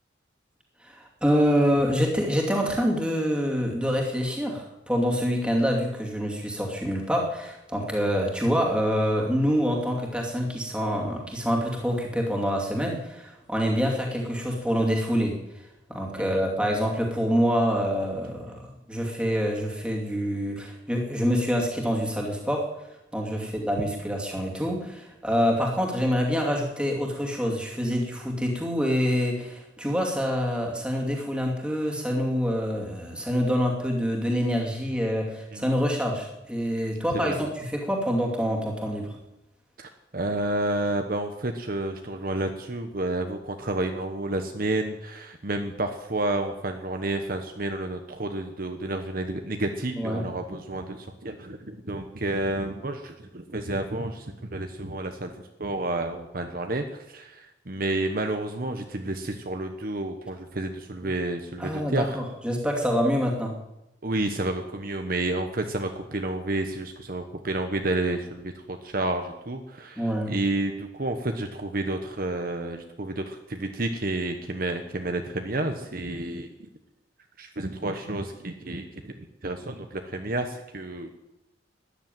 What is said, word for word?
Euh, j'étais, j'étais en train de, de réfléchir pendant ce week-end-là, vu que je ne suis sorti nulle part. Donc, euh, tu vois, euh, nous, en tant que personnes qui sont, qui sont un peu trop occupées pendant la semaine, on aime bien faire quelque chose pour nous défouler. Donc, euh, par exemple, pour moi, euh, je fais, je fais du, je, je me suis inscrit dans une salle de sport, donc je fais de la musculation et tout. Euh, par contre, j'aimerais bien rajouter autre chose. Je faisais du foot et tout, et tu vois, ça, ça nous défoule un peu, ça nous, euh, ça nous donne un peu de, de l'énergie, euh, ça nous recharge. Et toi, C'est par vrai. exemple, tu fais quoi pendant ton, ton temps libre? Euh, bah, en fait, je, je te rejoins là-dessus. Euh, Avoue qu'on travaille normaux la semaine, même parfois en fin de journée, fin de semaine, on a trop de, de, d'énergie nég- négative et on aura Ouais. besoin de sortir. Donc, euh, moi, je, je le faisais avant, je sais que j'allais souvent à la salle de sport euh, en fin de journée, mais malheureusement, j'étais blessé sur le dos quand je faisais de soulever, soulever de Ah, terre. d'accord. J'espère que ça va mieux maintenant. Oui, ça va beaucoup mieux, mais en fait, ça m'a coupé l'envie. C'est juste que ça m'a coupé l'envie d'aller soulever trop de charges et tout. Ouais. Et du coup, en fait, j'ai trouvé d'autres, euh, j'ai trouvé d'autres activités qui, qui m'a- qui m'allaient très bien. C'est, je faisais trois choses qui, qui, qui étaient intéressantes. Donc, la première, c'est que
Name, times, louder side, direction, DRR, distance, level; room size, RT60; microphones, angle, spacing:
voice 1, 0.8-15.4 15.9-22.7 23.1-39.2 49.9-50.3 61.6-63.6 70.0-70.3, equal, 5° right, 0 dB, 2.6 m, -26 dB
voice 2, 37.1-37.4 39.8-62.2 64.0-76.7 77.4-81.1, right 2 dB, 45° right, 5 dB, 1.0 m, -30 dB
13.5 x 10.5 x 9.1 m, 0.95 s
head